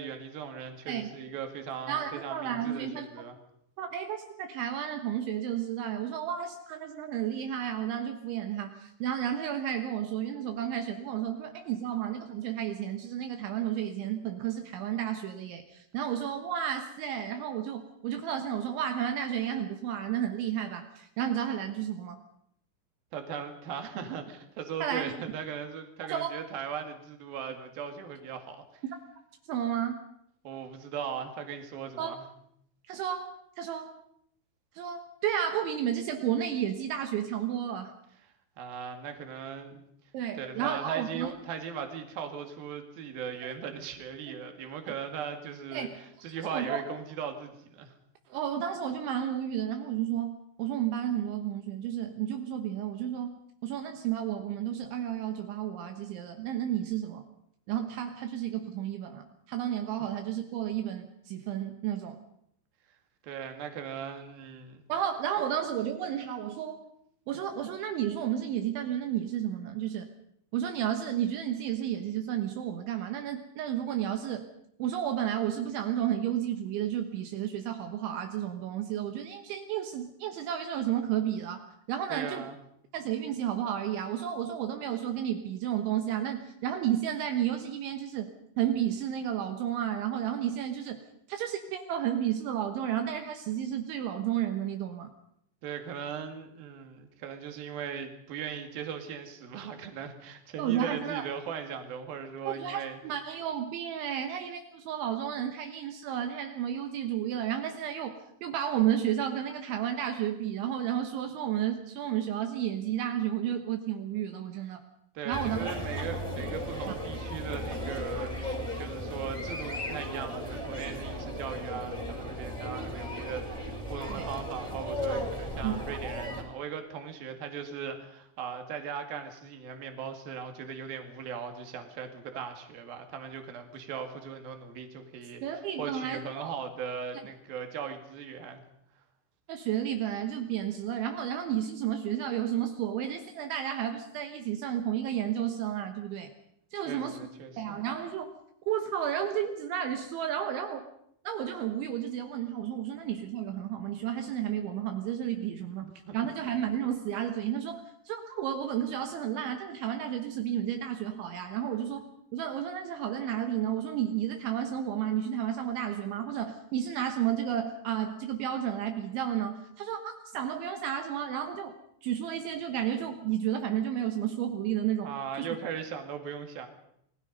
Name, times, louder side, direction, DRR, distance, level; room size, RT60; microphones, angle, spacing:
voice 1, 0.0-3.4 23.1-28.8 30.4-32.2 38.6-39.8 40.4-47.9 63.2-64.8 82.1-82.6 95.6-103.0 115.2-138.6 146.9-147.8 155.8-156.4 175.0-176.7, right 7 dB, 55° right, 6 dB, 3.5 m, -39 dB
voice 2, 1.9-3.1 3.8-22.2 24.8-25.1 26.1-26.3 29.5-30.0 32.0-32.2 32.9-34.0 34.8-37.9 40.1-41.3 43.4-43.5 44.3-44.4 45.7-45.9 46.5-46.8 48.3-57.2 57.7-62.2 64.9-66.8 67.3-70.1 70.5-74.5 74.8-82.4 82.9-91.0 91.3-95.1 100.6-101.3 102.5-114.8 115.3-115.7 116.9-117.0 118.2-118.3 124.1-124.3 125.6-125.7 135.4-136.6 139.5-146.3 146.7-147.2 147.6-148.3 148.7-150.9 151.3-162.0 162.3-171.8 172.0-175.1, right 10 dB, 75° right, 5 dB, 3.5 m, -32 dB
Tbilisi Sea, 115.3-126.4, equal, 5° right, 4.3 m, -36 dB
28.5 x 20.5 x 5.4 m, 0.71 s
omnidirectional pair, 5.7 m